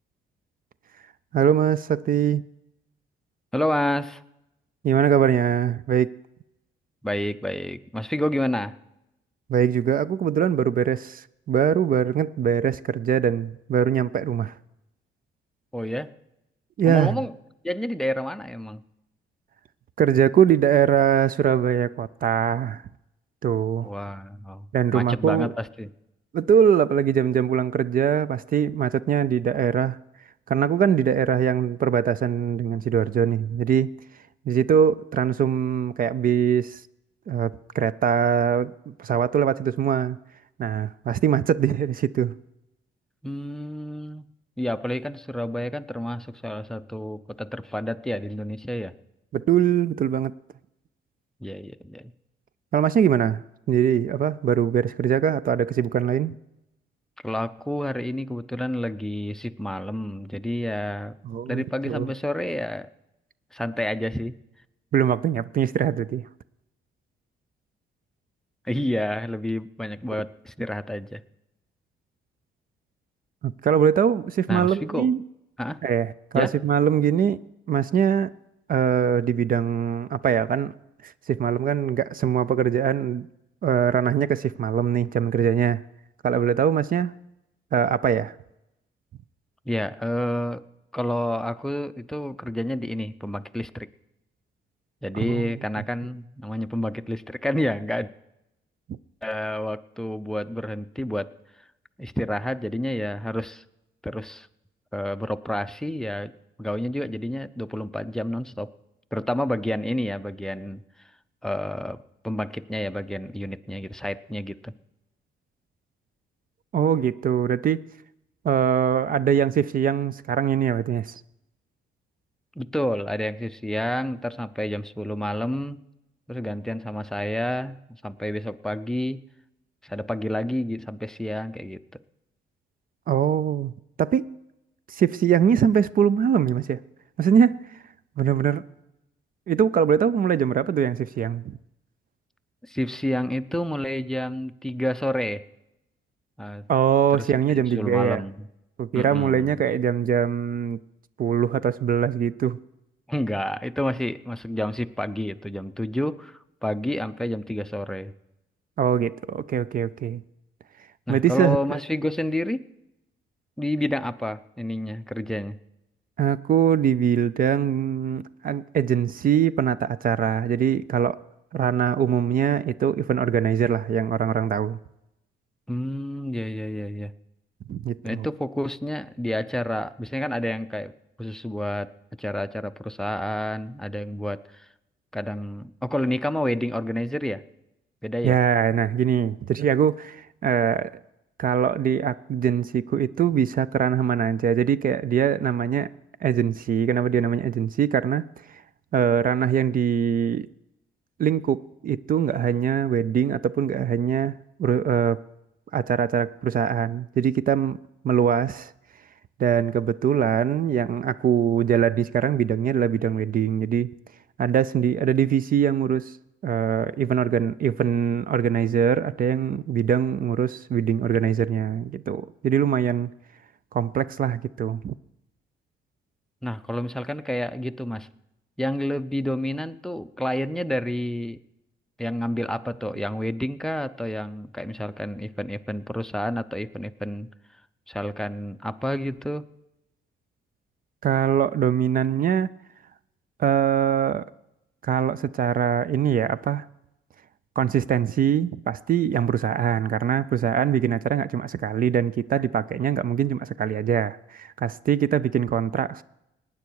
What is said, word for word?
Halo Mas Sakti, Halo Mas, gimana kabarnya? Baik, baik baik. Mas Vigo gimana? baik juga. Aku kebetulan baru beres, baru banget beres kerja dan baru nyampe rumah. Oh ya, Ya, ngomong-ngomong, jadinya di daerah mana emang? kerjaku di daerah Surabaya Kota, tuh. Wow, Dan macet rumahku, banget pasti. betul, apalagi jam-jam pulang kerja, pasti macetnya di daerah. Karena aku kan di daerah yang perbatasan dengan Sidoarjo nih. Jadi di situ Transum kayak bis, eh, kereta, pesawat tuh lewat situ semua. Nah, pasti macet di, di situ. Hmm, iya apalagi kan Surabaya kan termasuk salah satu kota terpadat ya di Indonesia ya. Betul, betul banget. Iya iya iya. Kalau masnya gimana? Jadi apa? Baru beres kerja kah atau ada kesibukan lain? Kalau aku hari ini kebetulan lagi shift malam, jadi ya Oh dari pagi sampai gitu. sore ya santai aja sih. Belum waktunya, waktunya istirahat berarti. Iya, lebih banyak buat istirahat aja. Oke, kalau boleh tahu shift Nah, Mas malam Viko, ini, ah, eh kalau shift ya? malam gini, masnya eh, di bidang apa ya kan? Shift malam kan nggak semua pekerjaan eh, ranahnya ke shift malam nih jam kerjanya. Kalau boleh tahu masnya eh, apa ya? Ya, eh, kalau aku itu kerjanya di ini, pembangkit listrik. Jadi Oh, karena kan namanya pembangkit listrik kan ya nggak ada waktu buat berhenti, buat istirahat. Jadinya ya harus terus eh, beroperasi ya pegawainya juga jadinya dua puluh empat jam nonstop. Terutama bagian ini ya, bagian eh, pembangkitnya ya, bagian unitnya gitu, site-nya gitu. oh gitu. Berarti eh, ada yang shift siang sekarang ini ya berarti Mas? Betul, ada yang shift siang, ntar sampai jam sepuluh malam, terus gantian sama saya sampai besok pagi, terus ada pagi lagi gitu, sampai siang kayak gitu. Oh, tapi shift siangnya sampai sepuluh malam ya Mas ya? Maksudnya bener-bener itu kalau boleh tahu mulai jam berapa tuh yang shift siang? Shift siang itu mulai jam tiga sore, eh, Oh, terus siangnya jam sepuluh tiga ya. malam. Kukira Mm-mm. mulainya kayak jam-jam sepuluh atau sebelas gitu. Enggak, itu masih masuk jam shift pagi itu, jam tujuh pagi sampai jam tiga sore. Oh gitu. Oke, oke, oke. Nah, Berarti se kalau Mas Vigo sendiri di bidang apa ininya kerjanya? aku di bidang ag- agensi penata acara. Jadi kalau ranah umumnya itu event organizer lah yang orang-orang tahu. Hmm, ya ya ya ya. Nah, itu Gitu. fokusnya di acara. Biasanya kan ada yang kayak khusus buat acara-acara perusahaan, ada yang buat kadang, oh kalau nikah mah wedding organizer ya? Beda ya? Ya, nah gini. Jadi aku eh, kalau di agensiku itu bisa ke ranah mana aja. Jadi kayak dia namanya agensi. Kenapa dia namanya agensi? Karena eh, ranah yang di lingkup itu nggak hanya wedding ataupun nggak hanya ur- eh, acara-acara perusahaan. Jadi kita m- meluas dan kebetulan yang aku jalani sekarang bidangnya adalah bidang wedding. Jadi ada sendi ada divisi yang ngurus eh, event organ event organizer, ada yang bidang ngurus wedding organizernya gitu. Jadi lumayan kompleks lah gitu. Nah, kalau misalkan kayak gitu Mas, yang lebih dominan tuh kliennya dari yang ngambil apa tuh? Yang wedding kah atau yang kayak misalkan event-event perusahaan atau event-event misalkan apa gitu? Kalau dominannya eh kalau secara ini ya apa konsistensi pasti yang perusahaan karena perusahaan bikin acara nggak cuma sekali dan kita dipakainya nggak mungkin cuma sekali aja. Pasti kita bikin kontrak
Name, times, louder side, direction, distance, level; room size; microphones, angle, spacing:
voice 1, 1.3-2.4 4.8-6.1 9.5-14.5 16.8-17.2 20.0-22.8 23.4-23.9 24.7-25.5 26.3-30.0 30.5-33.9 34.5-36.8 37.3-40.2 40.6-42.3 49.3-50.3 52.7-56.4 61.2-62.1 64.9-66.2 73.4-75.2 75.8-77.4 77.7-78.3 78.7-80.7 81.0-83.3 83.6-85.8 86.2-87.1 87.7-88.3 95.1-95.5 98.9-99.0 116.7-117.8 118.4-121.1 133.1-133.7 134.0-134.3 134.9-136.8 137.2-137.6 138.2-138.6 139.5-141.6 146.7-148.2 148.8-150.8 151.2-152.6 158.8-160.2 161.1-161.8 166.2-171.2 171.5-174.8 177.7-178.3 188.2-191.0 191.4-195.9 196.2-198.2 198.9-200.5 201.2-201.6 201.8-205.2 205.7-207.8 208.0-208.7 209.4-213.9 214.4-216.1 216.4-223.1 223.7-224.9 241.0-242.5 243.4-244.3 244.8-246.6 247.6-256.0, right 8 dB, 45° right, 0.4 m, -22 dB
voice 2, 3.5-4.2 7.0-8.8 15.7-16.1 16.8-17.3 17.6-18.8 23.8-24.7 24.9-25.9 43.2-44.2 44.6-49.0 51.4-52.1 57.2-61.2 61.5-62.9 63.5-64.4 68.6-71.2 74.5-75.1 75.6-75.8 76.3-76.5 89.7-90.6 90.9-93.9 95.0-98.1 99.2-101.3 102.0-103.6 104.0-104.5 104.9-106.3 106.6-108.7 109.1-110.8 111.4-114.7 122.6-125.8 126.3-129.2 129.8-131.8 142.6-145.4 146.4-146.6 147.1-148.5 148.9-149.5 153.1-158.1 161.1-162.6 163.6-165.6 175.7-177.1 178.0-180.9 181.2-181.9 182.2-184.7 185.1-187.4 188.0-188.4 226.4-228.1 228.6-231.4 232.0-237.3 237.9-239.5, left 1 dB, 5° left, 0.5 m, -29 dB
18.5 x 9.7 x 4.7 m
cardioid pair, 90°, 20 cm